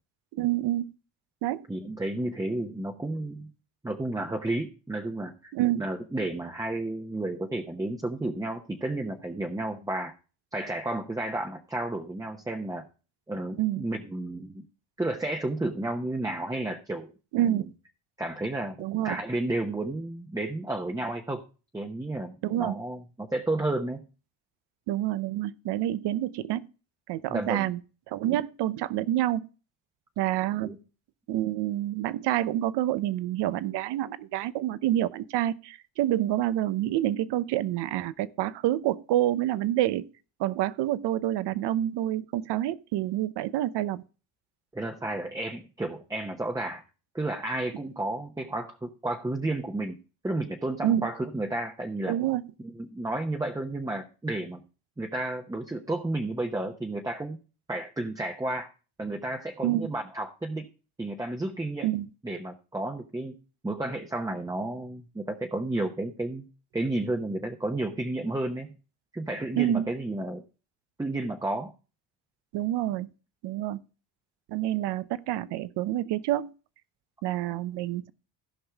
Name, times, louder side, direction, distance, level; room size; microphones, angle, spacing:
voice 1, 0.3-0.9 1.4-1.7 5.5-5.8 13.6-13.8 17.3-17.7 18.8-19.2 22.4-22.8 24.9-26.7 27.1-27.8 28.1-29.5 30.2-30.7 31.3-40.1 40.4-44.0 50.8-51.1 52.1-52.4 59.6-59.9 61.8-62.1 69.6-69.9 72.5-73.1 73.4-73.8 74.5-76.5 77.2-78.1, right 13 dB, 75° right, 0.8 m, -28 dB
voice 2, 1.7-3.5 3.8-5.5 5.8-10.1 10.5-12.9 13.3-14.6 15.0-17.1 17.4-17.7 18.2-18.8 19.0-21.4 21.7-24.1 27.3-27.7 30.6-30.8 44.7-46.8 47.1-50.0 50.2-52.2 52.6-54.6 55.0-57.4 57.7-58.7 59.0-60.7 61.0-61.9 62.2-63.4 63.6-66.5 66.7-68.8 69.1-70.4 71.0-71.7, right 2 dB, 10° right, 0.9 m, -32 dB
16.0 x 5.5 x 3.5 m
cardioid pair, 120°, 42 cm